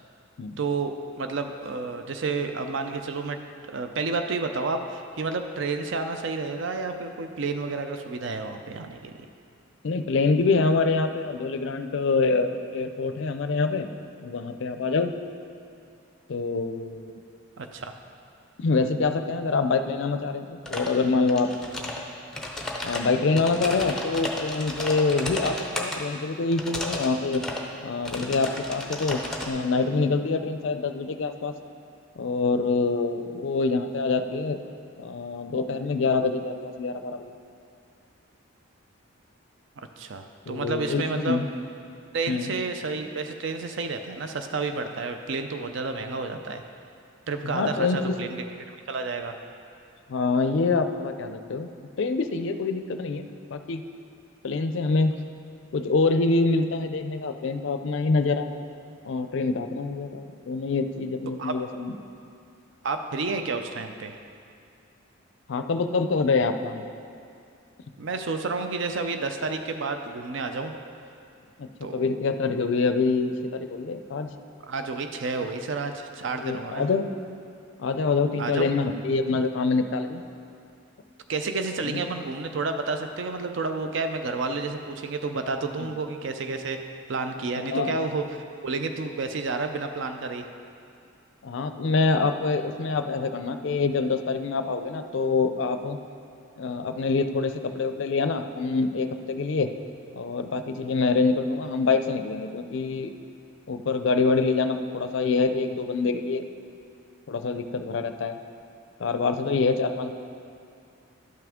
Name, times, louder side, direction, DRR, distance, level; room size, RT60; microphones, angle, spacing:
voice 1, 0.6-3.4 3.7-9.1 17.6-17.9 39.8-41.4 42.1-46.6 47.3-48.4 48.9-49.4 61.4-61.5 62.8-64.2 68.0-70.7 71.8-72.1 74.7-76.9 78.4-78.7 81.3-86.8 87.1-88.2 88.6-90.4, right 3 dB, 60° right, 6 dB, 0.5 m, -30 dB
voice 2, 9.8-13.9 14.2-15.1 16.3-17.2 18.6-21.5 22.8-27.5 27.8-31.5 32.2-34.6 35.0-37.3 40.5-41.5 42.3-42.5 47.4-48.2 50.1-51.7 52.0-53.8 54.4-55.1 55.7-58.7 59.0-61.9 65.5-66.8 71.6-74.3 76.4-77.1 77.8-80.2 81.8-82.0 85.8-85.9 87.6-87.9 91.4-96.0 96.6-99.7 100.1-103.1 103.7-106.5 107.3-108.4 109.0-110.1, left 4 dB, 60° left, 8 dB, 0.4 m, -25 dB
sound 1, 20.7-21.0 21.3-22.0 22.3-26.0 26.5-27.1 27.3-27.6 28.0-29.5, left 1 dB, 5° left, 0.6 m, -33 dB
12.0 x 5.9 x 3.6 m, 2.5 s
head